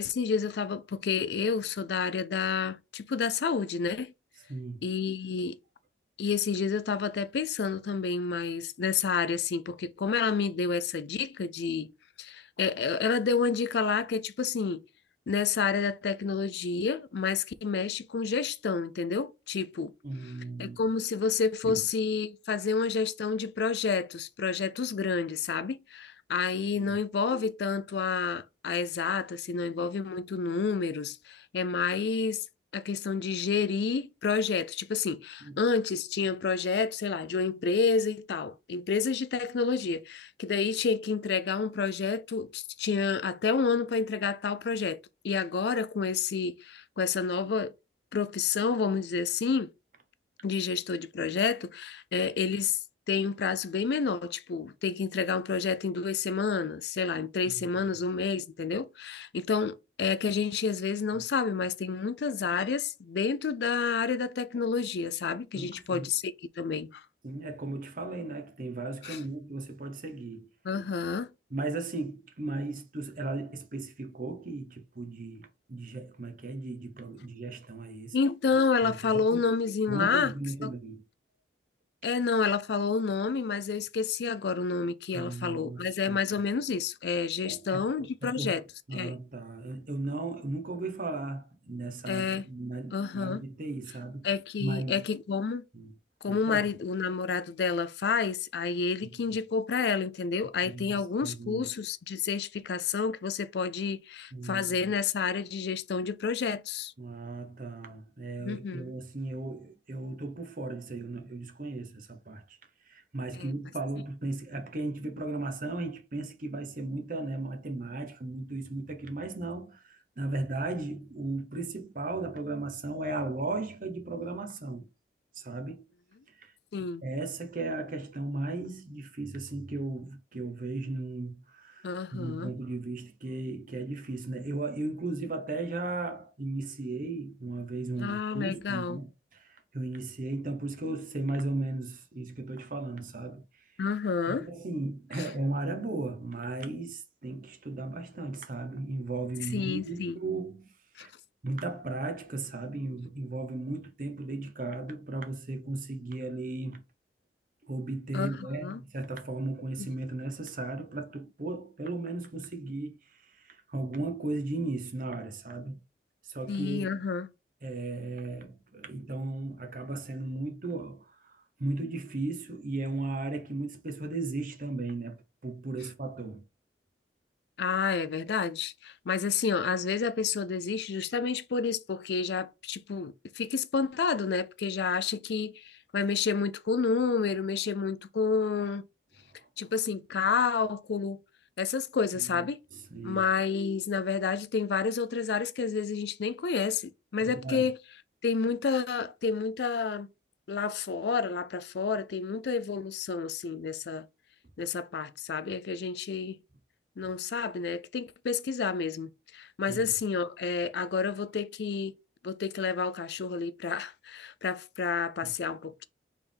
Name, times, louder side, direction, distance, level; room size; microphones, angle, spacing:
voice 1, 0.0-4.1 4.8-5.6 6.2-11.9 12.2-14.8 15.3-19.9 20.6-32.4 32.7-45.0 45.2-47.7 48.1-49.7 50.4-52.8 53.1-67.0 69.0-69.2 70.6-71.3 78.1-80.3 80.6-80.7 82.0-88.6 88.9-89.2 92.1-92.4 92.9-93.4 94.2-95.6 96.2-106.9 108.4-108.9 113.3-113.5 126.7-127.0 131.8-132.5 138.0-139.0 143.8-144.5 149.5-150.2 151.0-151.1 158.1-158.3 158.6-158.8 159.8-159.9 166.5-167.3 177.6-188.8 189.6-191.2 191.6-192.6 193.0-197.8 198.2-200.1 200.5-204.1 204.6-206.4 207.0-212.0 212.2-215.9, left 5 dB, 65° left, 0.4 m, -29 dB
voice 2, 4.5-4.8 20.0-20.8 21.6-21.8 26.8-27.0 35.4-35.6 57.4-57.8 65.5-66.1 67.2-70.5 71.5-78.2 78.8-79.5 79.9-81.0 85.1-86.2 87.4-88.6 88.9-94.3 94.6-95.0 95.7-95.9 96.3-96.7 99.2-99.3 100.6-101.7 104.3-104.9 107.0-112.6 112.9-124.9 125.3-125.8 126.4-126.5 127.0-143.4 144.3-150.7 151.0-151.1 151.4-156.8 157.6-165.8 166.2-166.9 167.6-175.2 175.4-176.4 192.2-192.5 192.7-193.2 197.2-197.7 209.7-209.9 215.2-215.3, right 2 dB, 45° right, 0.9 m, -36 dB
4.3 x 3.5 x 3.4 m
head